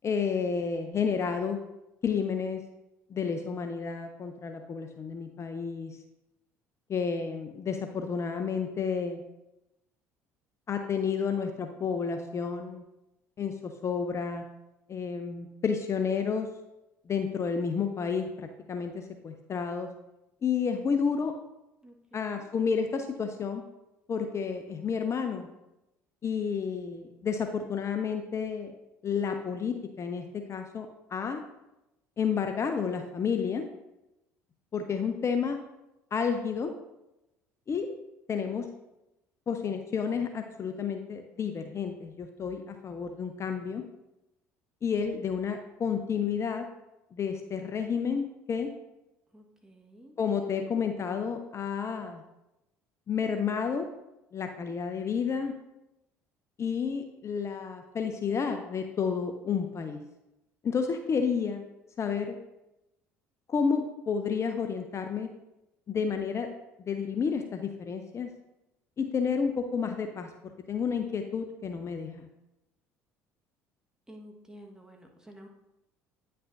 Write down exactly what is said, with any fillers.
eh, generado crímenes de lesa humanidad contra la población de mi país, que desafortunadamente ha tenido a nuestra población en zozobra, eh, prisioneros dentro del mismo país, prácticamente secuestrados. Y es muy duro asumir esta situación porque es mi hermano y desafortunadamente la política en este caso ha embargado la familia porque es un tema álgido y tenemos posiciones absolutamente divergentes. Yo estoy a favor de un cambio y él de una continuidad de este régimen que, okay, como te he comentado, ha mermado la calidad de vida y la felicidad de todo un país. Entonces quería saber cómo podrías orientarme de manera de dirimir estas diferencias y tener un poco más de paz, porque tengo una inquietud que no me deja. Entiendo, bueno, suena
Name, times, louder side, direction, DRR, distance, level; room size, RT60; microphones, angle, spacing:
voice 1, 0.0-1.6 2.0-2.6 3.1-6.0 6.9-9.2 10.7-12.8 13.4-14.5 14.9-16.5 17.1-19.9 20.4-21.3 22.1-23.6 24.1-25.5 26.2-28.7 29.0-31.4 32.2-33.6 34.7-35.6 36.1-36.7 37.7-37.9 38.3-38.7 39.5-43.8 44.8-46.7 47.1-48.7 50.2-52.2 53.1-53.9 54.3-55.5 56.6-60.0 60.6-61.6 62.0-62.4 63.5-65.3 65.9-66.5 66.8-68.3 69.0-72.3, left 6 dB, 40° left, 6 dB, 0.6 m, -31 dB
voice 2, 21.8-22.5 49.3-50.2 74.1-75.5, equal, 10° right, 1 dB, 1.3 m, -51 dB
9.3 x 5.5 x 2.6 m, 0.93 s
hypercardioid pair, 60°, 8 cm